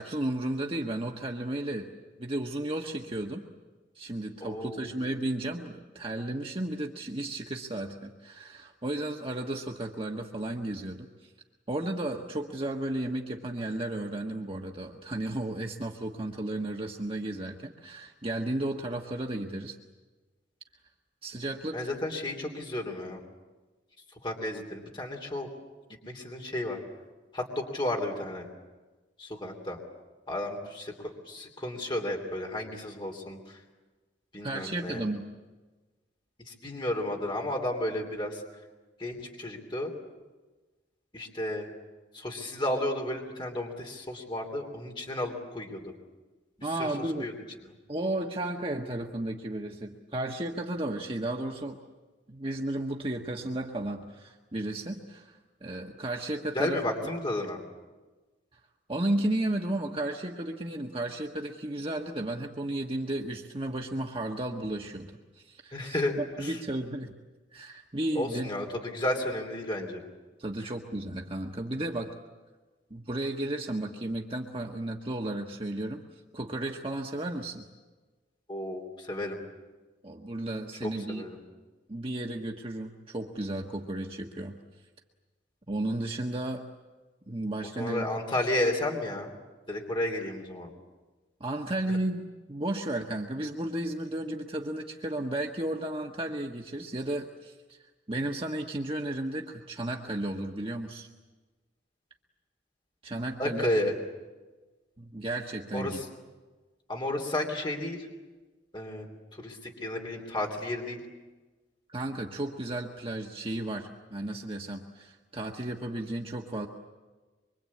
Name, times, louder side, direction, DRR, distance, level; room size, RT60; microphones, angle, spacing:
voice 1, 0.0-1.9 2.2-3.4 3.9-11.3 11.7-19.8 21.2-21.9 34.4-35.3 46.6-47.3 47.9-51.8 52.3-56.8 58.9-66.0 66.4-67.1 67.5-68.5 70.4-72.1 72.9-76.0 76.3-77.7 80.0-81.2 81.9-84.6 85.7-86.7 87.3-88.1 91.4-92.2 92.5-97.8 98.1-101.1 103.0-103.7 105.0-106.0 111.9-116.7, right 1 dB, 30° right, 1 dB, 1.4 m, -33 dB
voice 2, 4.4-5.1 21.7-23.2 24.2-25.5 26.1-26.8 27.3-28.5 29.2-29.8 30.3-33.6 34.3-35.0 36.5-38.4 39.0-39.9 41.1-41.7 42.1-45.9 46.7-47.3 56.5-57.6 65.7-66.6 68.1-70.0 78.5-79.4 80.8-81.4 87.6-89.3 89.7-90.7 103.4-103.9 105.7-106.1 106.9-108.1 108.7-109.1 109.3-111.0, left 1 dB, 25° left, 2 dB, 3.1 m, -32 dB
25.0 x 24.5 x 8.6 m, 1.3 s
head